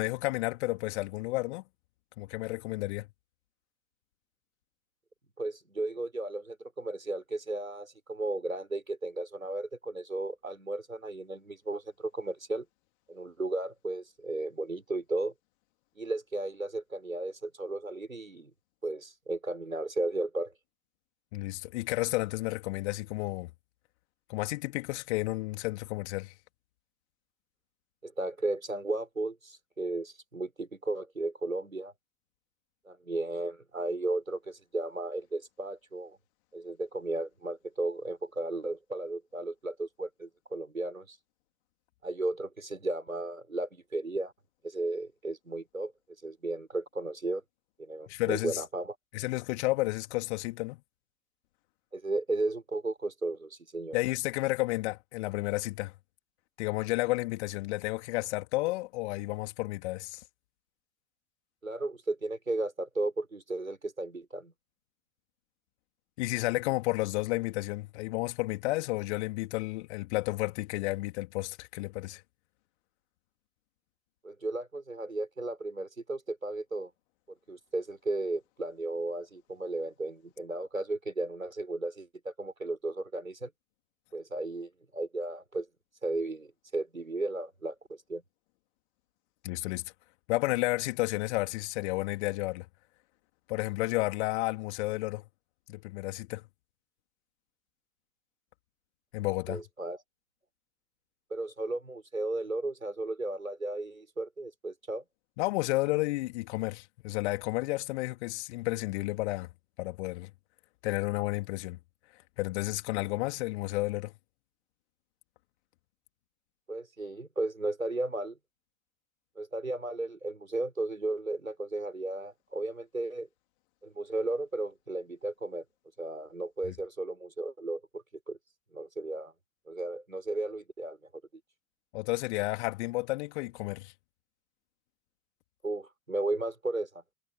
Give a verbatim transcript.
Me dijo caminar, pero pues a algún lugar, ¿no? ¿Cómo que me recomendaría? Pues yo digo llevarlo a un centro comercial que sea así como grande y que tenga zona verde, con eso almuerzan ahí en el mismo centro comercial, en un lugar pues eh, bonito y todo, y les queda ahí la cercanía de sa- solo salir y pues encaminarse hacia el parque. Listo. ¿Y qué restaurantes me recomienda así como, como así típicos que hay en un centro comercial? Está Crepes and Waffles, que es muy típico aquí de Colombia. También hay otro que se llama El Despacho, ese es de comida más que todo enfocada a los, palados- a los platos fuertes colombianos. Hay otro que se llama La Bifería, ese es muy top, ese es bien reconocido, tiene Pero muy ese buena es, fama. ese lo he escuchado, pero ese es costosito, ¿no? Ese, ese es un poco costoso, sí Y señor. ahí usted qué me recomienda en la primera cita. Digamos, yo le hago la invitación, ¿le tengo que gastar todo o ahí vamos por mitades? Claro, usted tiene que gastar todo porque usted es el que está invitando. Y si sale como por los dos la invitación, ahí vamos por mitades o yo le invito el, el plato fuerte y que ya invita el postre, ¿qué le parece? Pues yo le aconsejaría que en la primera cita usted pague todo, porque usted es el que planeó así como el evento. En, en dado caso de que ya en una segunda cita como que los dos organicen, pues ahí, ahí ya pues se divide, se divide la, la cuestión. Listo, listo. Voy a ponerle a ver situaciones, a ver si sería buena idea llevarla. Por ejemplo, llevarla al Museo del Oro de primera cita en Bogotá. Pues paz. Pero solo Museo del Oro, o sea, solo llevarla allá y suerte, después chao. No, Museo del Oro y, y comer. O sea, la de comer ya usted me dijo que es imprescindible para, para poder tener una buena impresión. Pero entonces con algo más, el Museo del Oro. Pues sí, pues no estaría mal, no estaría mal el, el museo, entonces yo le, le aconsejaría, obviamente, el Museo del Oro, pero que la invite a comer. O sea, no puede ser solo Museo del Oro, porque pues no sería, o sea, no sería lo ideal, mejor dicho. Otro sería jardín botánico y comer. Uf, me voy más por esa.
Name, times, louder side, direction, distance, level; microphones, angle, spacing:
voice 1, 0.0-1.6 2.2-3.1 21.3-23.5 24.3-26.3 48.1-48.6 49.1-50.8 53.9-55.9 56.6-60.2 66.2-72.2 89.4-89.8 90.3-92.7 93.5-95.2 95.7-96.5 99.1-99.6 105.4-109.5 109.8-110.3 110.8-111.8 112.4-114.1 126.6-126.7 131.9-133.9, left 20 dB, 55° left, 3.7 m, -31 dB
voice 2, 5.4-12.7 13.1-15.3 16.0-18.5 18.8-20.5 28.0-31.9 32.9-36.2 36.5-41.2 42.0-44.3 44.6-45.9 46.2-47.4 47.8-49.0 51.9-54.0 61.6-64.5 74.2-76.9 77.5-83.5 84.1-85.7 86.0-88.2 99.5-100.0 101.3-105.0 116.7-118.4 119.4-123.3 123.8-125.6 126.0-128.4 128.7-129.3 129.7-131.0 135.6-137.0, right 2 dB, 90° right, 5.1 m, -34 dB
figure-of-eight pair, 80°, 39 cm